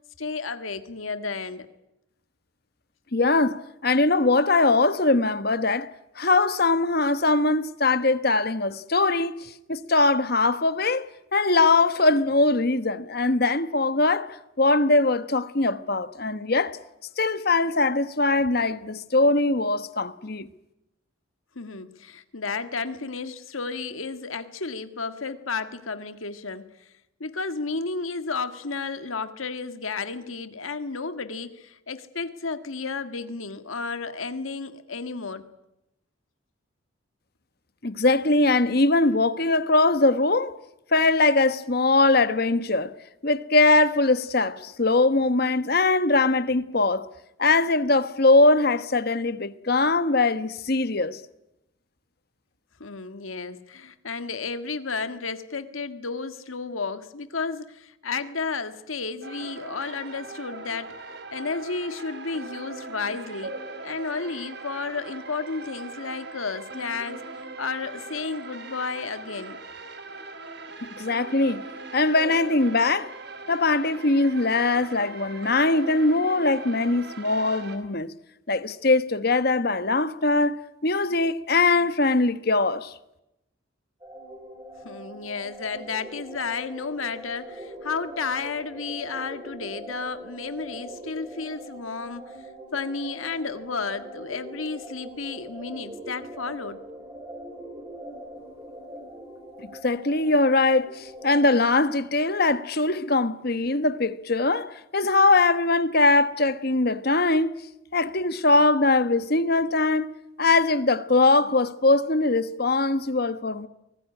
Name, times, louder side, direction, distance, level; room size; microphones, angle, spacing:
voice 1, 0.2-1.7 21.6-26.9 27.2-35.5 52.8-60.9 61.3-63.6 63.8-67.2 67.6-69.6 84.8-96.8, left 4 dB, 90° left, 1.7 m, -32 dB
voice 2, 3.1-5.9 6.2-11.1 11.3-16.8 17.2-20.5 37.8-40.5 40.9-42.9 43.2-47.1 47.4-51.2 71.0-71.6 71.9-73.1 73.5-78.1 78.5-82.9 99.6-107.5 107.9-110.1 110.4-113.7, left 2 dB, 50° left, 1.2 m, -21 dB
sound 1, 59.2-77.8, right 3 dB, 55° right, 3.9 m, -40 dB
sound 2, 84.0-101.7, right 1 dB, 20° right, 3.7 m, -42 dB
24.5 x 19.5 x 9.9 m
head